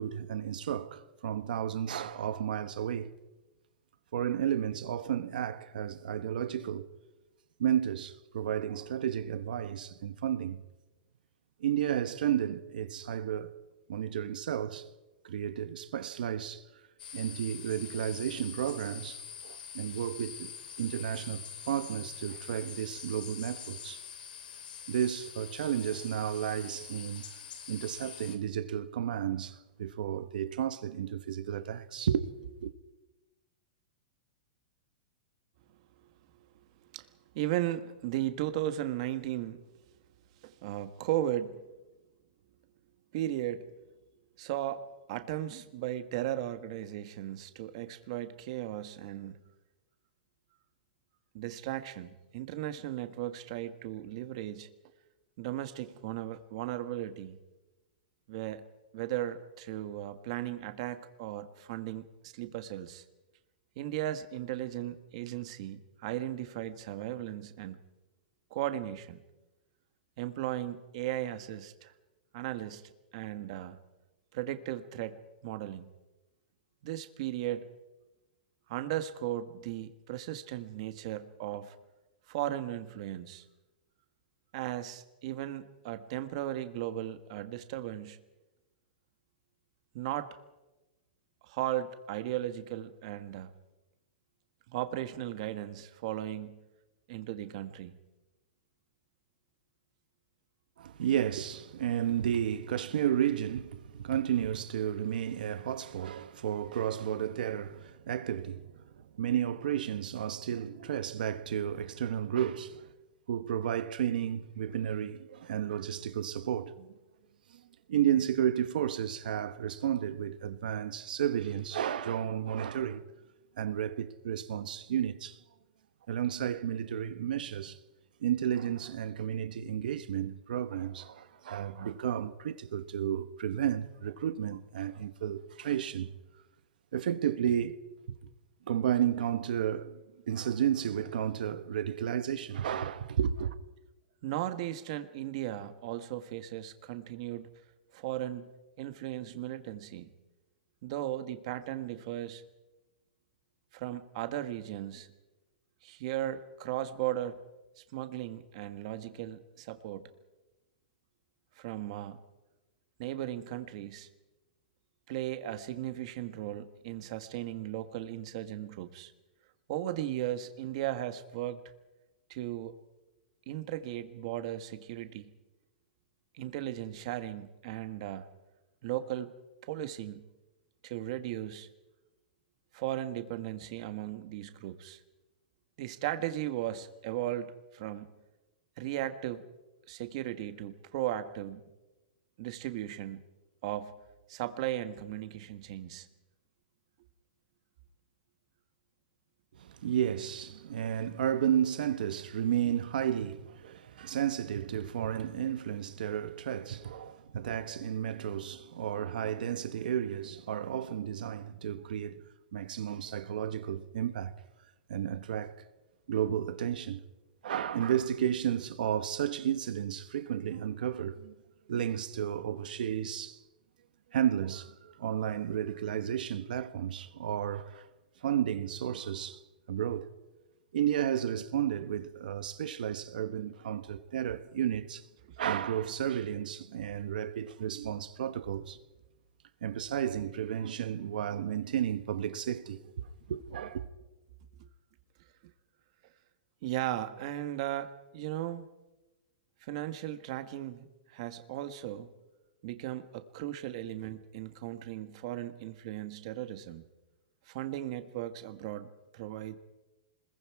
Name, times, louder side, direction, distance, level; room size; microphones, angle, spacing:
voice 1, 0.0-3.1 4.1-6.9 7.6-10.6 11.6-13.6 13.9-14.9 15.2-16.7 17.1-20.5 20.8-24.0 24.9-27.3 27.7-32.7 100.8-112.9 113.3-116.9 117.5-117.6 117.9-123.1 123.6-125.4 126.1-127.8 128.2-136.1 136.9-137.8 138.7-140.0 140.3-143.5 199.6-212.2 212.5-214.4 214.9-215.6 216.1-217.0 217.4-221.3 221.7-223.4 224.1-227.9 228.2-229.4 229.7-230.1 230.7-235.0 235.4-238.8 239.6-242.9 243.3-243.9, right 10 dB, 80° right, 1.2 m, -32 dB
sound 1, 17.0-28.4, left 8 dB, 85° left, 3.4 m, -45 dB
voice 2, 37.3-39.6 40.4-41.6 43.1-43.6 44.4-44.8 45.1-49.4 51.3-54.7 55.4-57.4 58.3-58.6 58.9-63.0 63.8-67.8 68.5-69.2 70.2-71.9 72.3-72.8 73.1-73.8 74.3-75.9 76.8-77.6 78.7-81.7 82.3-83.4 84.5-88.2 89.9-90.3 91.4-93.5 94.7-96.6 97.1-98.0 144.2-147.5 147.9-148.5 148.8-150.1 150.8-152.4 153.7-155.1 155.8-157.4 157.8-160.1 161.6-162.2 163.0-164.1 165.1-169.1 169.7-171.6 172.3-172.7 173.5-175.3 176.4-178.3 178.8-179.3 179.7-180.3 180.8-181.7 182.7-185.0 185.8-188.1 188.8-189.4 189.9-191.6 192.4-193.2 193.6-193.9 194.3-196.1 200.8-200.9 246.6-248.7 249.6-252.1 252.6-256.8 257.5-259.6, right 13 dB, 45° right, 1.4 m, -36 dB
29.5 x 21.5 x 4.8 m
supercardioid pair, 170°, 5 cm